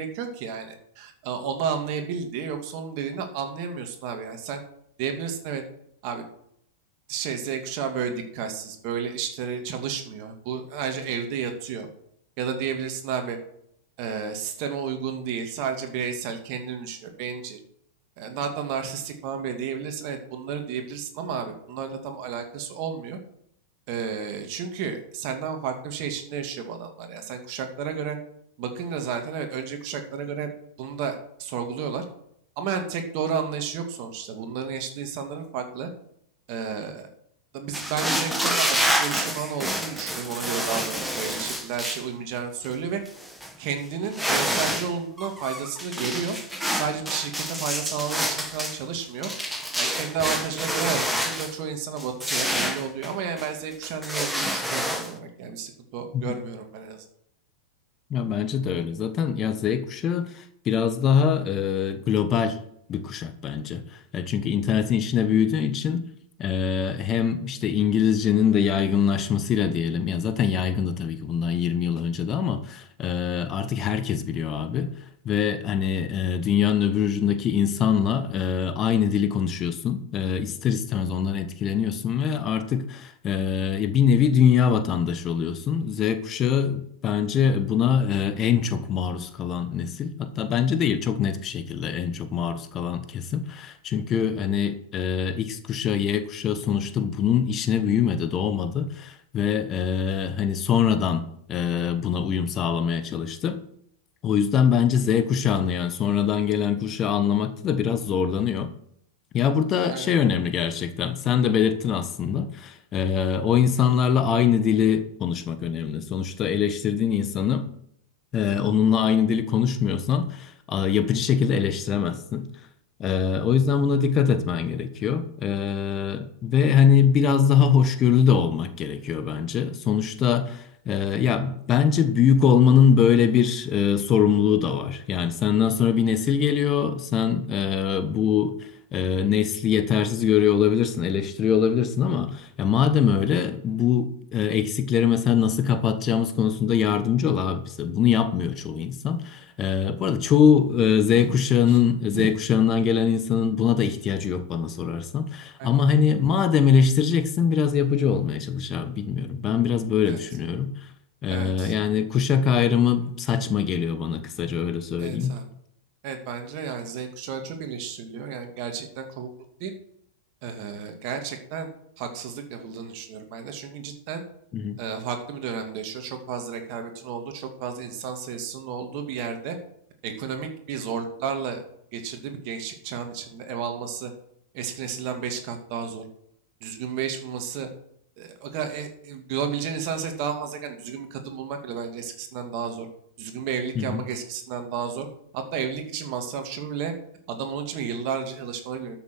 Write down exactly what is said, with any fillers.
gerekiyor ki yani. E, Onu anlayabil diye. Yoksa onun dediğini anlayamıyorsun abi. Yani sen diyebilirsin evet abi şey Z kuşağı böyle dikkatsiz, böyle işleri çalışmıyor. Bu sadece evde yatıyor. Ya da diyebilirsin abi e, sisteme uygun değil, sadece bireysel, kendini düşünüyor, bencil. E, hatta narsistik falan bile diyebilirsin. Evet bunları diyebilirsin ama abi bunlarla tam alakası olmuyor. E, çünkü senden farklı bir şey içinde yaşıyor bu adamlar. Yani sen kuşaklara göre bakınca zaten evet önceki kuşaklara göre bunu da sorguluyorlar. Ama yani tek doğru anlayışı yok sonuçta. Bunların yaşadığı insanların farklı. Ee, da biz bence açık görüşü falan olduğunu düşünüyorum. Ona göre davranışları, bir şekilde her şeye uymayacağını söylüyor ve kendinin öğrenci olduğundan faydasını görüyor. Sadece bir şirkete fayda sağlamak için falan çalışmıyor. Yani kendi avantajına göre aslında çoğu insana batıyor, öyle oluyor. Ama yani ben Z kuşağının ne olduğunu düşünüyorum. Yani bir sıkıntı görmüyorum ben en azından. Ya bence de öyle. Zaten ya Z kuşağı biraz daha e, global bir kuşak bence. Ya çünkü internetin içine büyüdüğü için e, hem işte İngilizcenin de yaygınlaşmasıyla diyelim. Ya zaten yaygındı tabii ki bundan yirmi yıl önce de ama e, artık herkes biliyor abi. Ve hani e, dünyanın öbür ucundaki insanla e, aynı dili konuşuyorsun. E, ister istemez ondan etkileniyorsun ve artık e, bir nevi dünya vatandaşı oluyorsun. Z kuşağı bence buna e, en çok maruz kalan nesil. Hatta bence değil, çok net bir şekilde en çok maruz kalan kesim. Çünkü hani e, X kuşağı, Y kuşağı sonuçta bunun işine büyümedi, doğmadı ve e, hani sonradan e, buna uyum sağlamaya çalıştı. O yüzden bence Z kuşağını yani sonradan gelen kuşağı anlamakta da biraz zorlanıyor. Ya burada şey Evet. önemli gerçekten. Sen de belirttin aslında. Ee, o insanlarla aynı dili konuşmak önemli. Sonuçta eleştirdiğin insanı e, onunla aynı dili konuşmuyorsan a, yapıcı şekilde eleştiremezsin. Ee, o yüzden buna dikkat etmen gerekiyor. Ee, ve hani biraz daha hoşgörülü de olmak gerekiyor bence. Sonuçta e, ya bence büyük olmanın böyle bir e, sorumluluğu da var. Yani senden sonra bir nesil geliyor. Sen e, bu e, nesli yetersiz görüyor olabilirsin, eleştiriyor olabilirsin ama ya madem öyle bu e, eksikleri mesela nasıl kapatacağımız konusunda yardımcı ol abi bize. Bunu yapmıyor çoğu insan. Ee, bu arada çoğu e, Z kuşağının Z kuşağından gelen insanın buna da ihtiyacı yok bana sorarsan. Ama Evet. hani madem eleştireceksin biraz yapıcı olmaya çalış abi bilmiyorum. Ben biraz böyle Evet. düşünüyorum. Ee, Evet. Yani kuşak ayrımı saçma geliyor bana kısaca öyle Evet söyleyeyim. abi. Evet bence yani Z kuşağı çok eleştiriliyor. Yani gerçekten kovukluk değil. eee, gerçekten haksızlık yapıldığını düşünüyorum ben de. Çünkü cidden Hı hı. eee, farklı bir dönemde yaşıyor. Çok fazla rekabetin olduğu, çok fazla insan sayısının olduğu bir yerde ekonomik bir zorluklarla geçirdiği bir gençlik çağının içinde ev alması eski nesilden beş kat daha zor. Düzgün bir eş bulması, e, o kadar e, bulabileceğin insan sayısı daha fazlayken düzgün bir kadın bulmak bile bence eskisinden daha zor. Düzgün bir Hı evlilik hı. yapmak eskisinden daha zor. Hatta evlilik için masraf şu bile adam onun için yıllarca çalışmaları gerekiyor.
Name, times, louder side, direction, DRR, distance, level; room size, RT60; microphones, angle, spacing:
voice 1, 0.0-4.6 5.0-5.6 6.0-6.3 7.1-11.9 12.4-13.4 14.0-17.6 18.2-23.2 23.9-28.2 28.6-30.5 30.8-32.0 32.6-35.9 36.5-37.1 37.5-43.0 43.6-46.4 46.7-49.3 49.8-57.0 109.9-110.1 151.1-151.3 151.7-151.8 152.1-152.3 155.6-155.7 160.0-160.2 161.3-161.7 165.0-165.4 166.0-169.3 169.6-169.7 170.4-171.7 172.0-174.2 174.8-179.6 180.0-181.6 181.9-184.1 184.5-186.0 186.6-187.7 188.2-192.9 193.2-195.1 195.3-196.9 197.3-199.0, right 7 dB, 50° right, 5 dB, 2.6 m, -32 dB
sound 1, 37.7-42.1 42.6-42.7 43.1-43.5 44.0-44.9 45.2-51.6 52.0-53.5 53.8-55.1, equal, ahead, 1.7 m, -28 dB
voice 2, 58.1-62.6 62.9-66.0 66.4-74.9 75.2-101.2 101.5-103.6 104.2-108.7 109.3-117.7 118.3-122.5 123.0-138.5 138.9-160.9 161.2-165.4 174.5-174.8 193.7-194.0, left 8 dB, 30° left, 9 dB, 1.3 m, -23 dB
13.0 x 7.1 x 6.3 m, 0.69 s
figure-of-eight pair, 95°, 0 cm